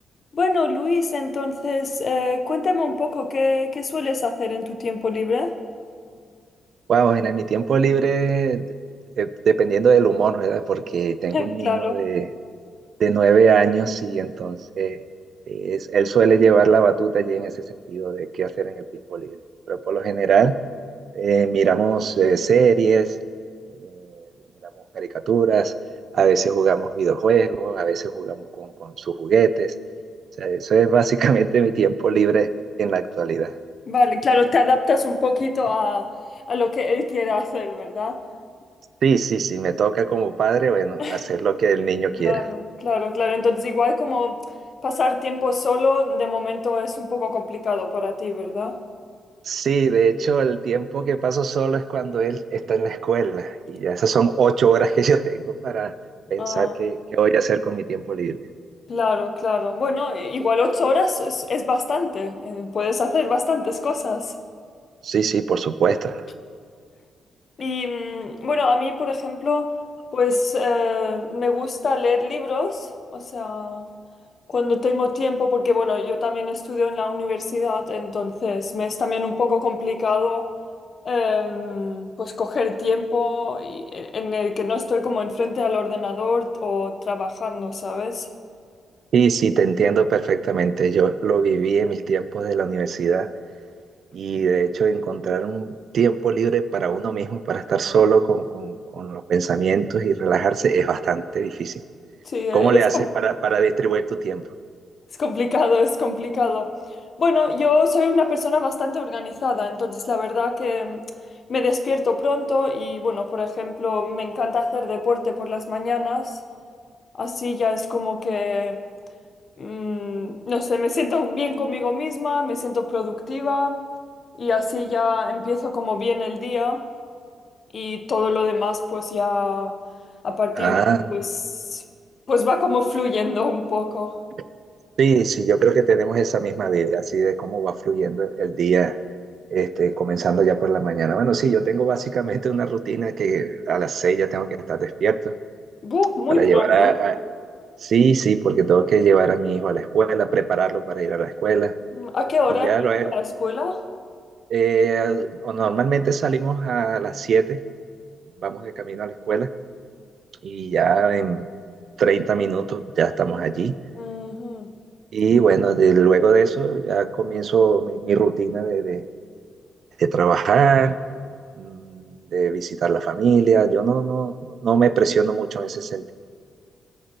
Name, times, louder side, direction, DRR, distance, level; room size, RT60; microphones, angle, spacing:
voice 1, 0.3-5.5 11.3-12.0 33.9-36.1 36.5-38.2 41.0-41.2 42.2-44.4 44.8-48.8 56.4-56.7 58.9-64.3 67.6-69.7 70.1-73.9 74.5-80.5 81.0-88.3 102.2-103.1 105.2-106.7 107.2-111.0 111.5-116.4 117.1-118.8 119.6-123.8 124.3-126.8 127.7-129.7 130.2-130.8 131.1-131.8 132.3-134.2 145.8-146.9 151.9-152.7 153.1-153.8 164.0-164.7, left 3 dB, 50° left, 7 dB, 0.9 m, -23 dB
voice 2, 6.9-8.6 9.2-12.3 13.0-15.0 15.5-17.5 17.9-18.8 19.1-19.4 19.7-20.5 21.1-23.1 23.8-24.2 24.9-25.7 26.1-29.7 30.4-32.5 32.8-33.5 39.0-42.4 49.5-55.9 56.3-58.4 65.0-66.2 89.1-93.3 94.1-101.7 102.5-104.4 130.6-131.1 135.0-139.0 139.5-145.3 146.3-147.2 147.8-151.7 152.6-153.1 154.5-157.6 158.4-159.5 160.4-161.5 162.0-163.7 165.1-169.0 170.0-171.0 171.6-176.1, right 6 dB, 65° right, 13 dB, 0.4 m, -20 dB
18.0 x 6.4 x 3.0 m, 2.1 s
supercardioid pair, 60°, 0 cm